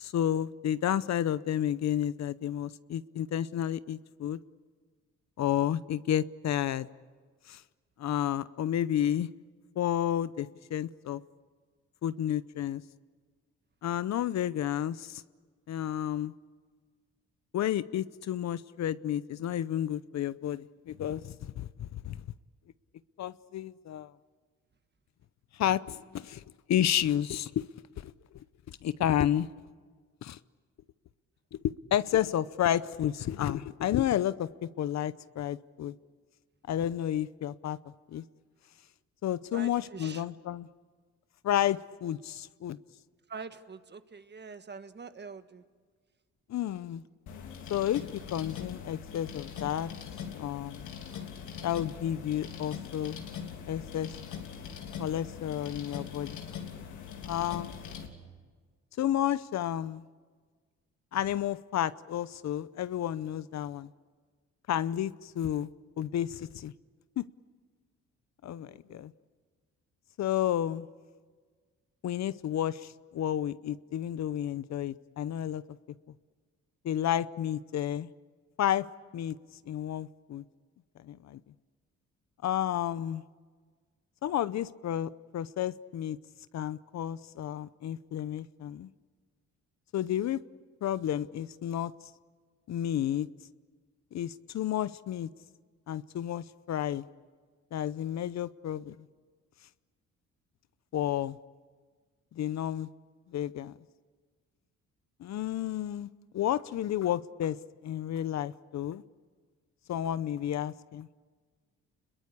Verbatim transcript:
So the downside of them again is that they must eat intentionally eat food or they get tired uh, or maybe fall deficient of food nutrients. Uh, non-vegans, um, when you eat too much red meat, it's not even good for your body because it, it causes uh, heart issues. It can excess of fried foods. Ah, I know a lot of people like fried food. I don't know if you're part of it. So too Fried much fish, consumption, fried foods, foods. fried foods. Okay, yes, and it's not healthy. So if you consume excess of that, um, that will give you also excess cholesterol in your body. Um, Too much um, animal fat also, everyone knows that one, can lead to obesity. Oh my god. So we need to watch what we eat, even though we enjoy it. I know a lot of people they like meat, eh? Five meats in one food. Can you imagine? Um, some of these pro- processed meats can cause uh, inflammation. So the real problem is not meat, it's too much meat and too much fry. That's a major problem for the non-vegans. Mm, what really works best in real life, though? Someone may be asking.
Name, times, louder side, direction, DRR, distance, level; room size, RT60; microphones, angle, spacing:
voice 1, 0.0-4.4 5.4-6.9 7.5-7.6 8.0-9.3 9.8-11.2 12.0-12.8 13.8-15.2 15.7-16.3 17.5-22.2 23.2-24.1 25.5-26.4 26.7-27.6 28.0-28.1 28.7-29.5 30.2-30.4 31.5-35.9 36.7-37.8 38.1-38.2 39.2-40.7 41.4-42.8 46.5-47.0 47.7-49.9 50.3-50.9 51.6-53.2 53.7-54.1 55.0-56.4 57.3-57.8 59.0-60.1 61.1-63.9 64.7-65.7 66.0-66.7 67.2-67.3 68.4-69.1 70.2-70.9 72.0-75.6 76.8-78.1 78.6-78.9 79.1-79.4 79.7-80.4 81.0-81.4 82.4-83.2 84.2-86.2 86.5-88.9 89.9-90.4 90.8-91.9 92.7-93.3 94.1-95.3 95.9-97.1 97.7-98.9 100.9-101.4 102.3-102.9 103.3-103.8 105.2-106.1 106.3-107.6 107.8-109.0 109.9-111.1, left 11 dB, 60° left, 16 dB, 0.8 m, -31 dB
voice 2, 39.5-40.3 43.3-45.6 57.2-57.6 68.7-69.0, right 5 dB, 35° right, 10 dB, 1.5 m, -45 dB
sound 1, 47.3-58.1, left 7 dB, 80° left, 3.3 m, -42 dB
29.5 x 22.0 x 8.4 m, 1.5 s
cardioid pair, 90°, 30 cm